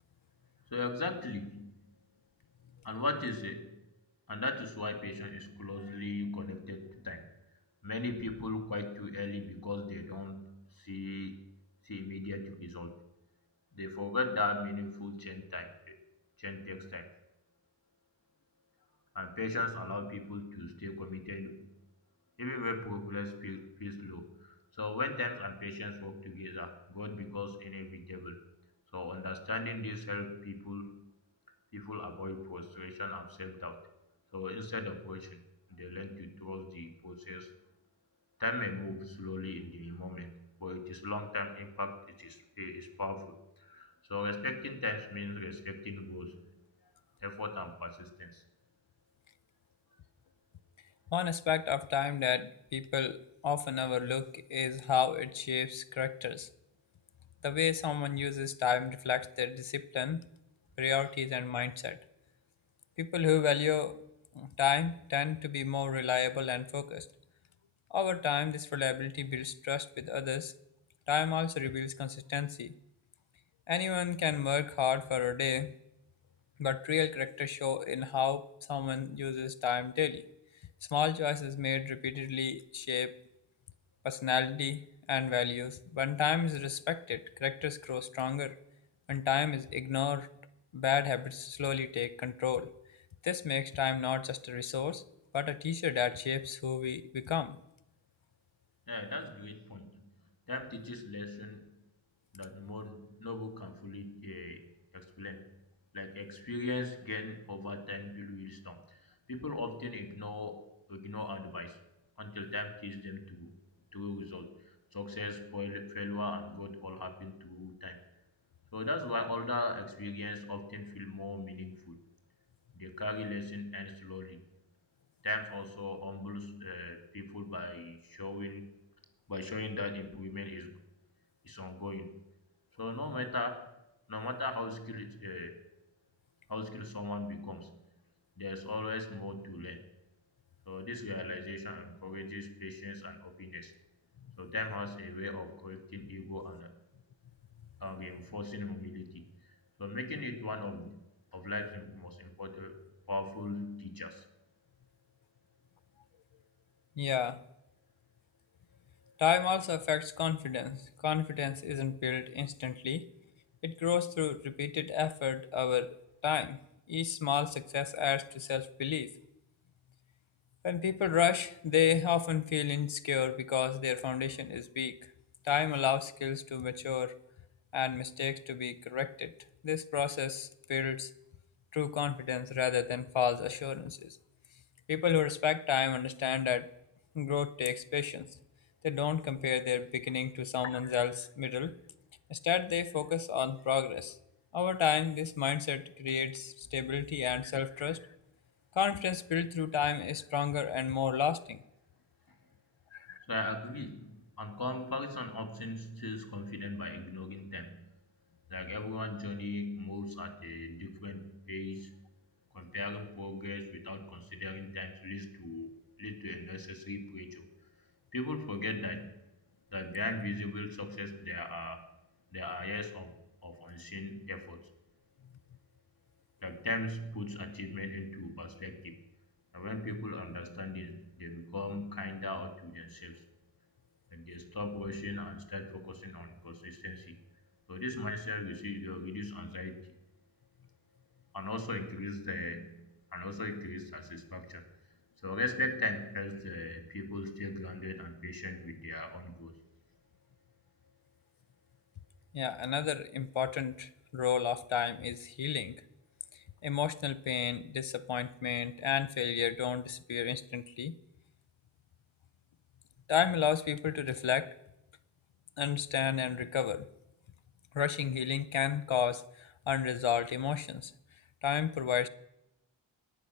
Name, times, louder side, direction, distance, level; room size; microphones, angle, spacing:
voice 1, 0.7-1.7 2.8-3.7 4.3-7.2 7.8-11.4 11.8-13.0 13.7-15.7 16.4-17.0 19.1-21.8 22.4-28.4 28.9-31.0 31.7-33.8 34.3-35.3 35.7-37.5 38.4-41.9 42.2-43.3 43.6-46.4 47.2-48.4 98.9-100.0 100.5-101.7 102.3-104.6 104.9-105.5 105.9-108.8 109.3-110.6 110.9-111.8 112.2-113.5 113.9-114.5 114.9-118.0 118.7-121.9 122.8-124.5 125.2-128.7 129.3-130.7 131.4-132.1 132.8-133.6 134.1-135.6 136.5-137.8 138.4-139.8 140.7-143.7 144.4-146.8 147.8-149.3 149.8-151.0 151.3-152.7 153.1-154.2 203.3-207.8 208.5-212.0 212.5-215.7 216.0-217.4 218.1-219.2 219.7-221.8 222.3-223.2 223.4-224.6 226.4-229.0 229.5-233.2 234.1-237.2 237.7-239.8 241.3-242.8 243.1-244.6 245.2-249.5, left 2 dB, 50° left, 2.5 m, -39 dB
voice 2, 51.1-56.5 57.4-60.2 60.8-62.0 63.0-64.0 64.3-67.1 67.9-70.5 71.1-72.7 73.7-75.7 76.6-80.2 80.9-83.2 84.0-88.6 89.1-90.3 90.7-92.7 93.2-95.0 95.3-97.6 157.0-157.4 159.2-163.0 163.6-166.0 166.2-166.6 166.9-169.1 170.6-175.0 175.4-177.2 177.7-179.3 179.6-181.1 181.7-184.2 184.9-186.7 187.1-188.3 188.8-191.7 192.3-194.2 194.5-198.1 198.8-201.6 202.9-203.2 252.3-255.7 256.6-260.9 263.1-264.6 265.6-266.9 267.7-270.9 271.4-272.1, left 9 dB, 90° left, 0.7 m, -32 dB
18.0 x 10.0 x 6.5 m
wide cardioid pair, 45°, 46 cm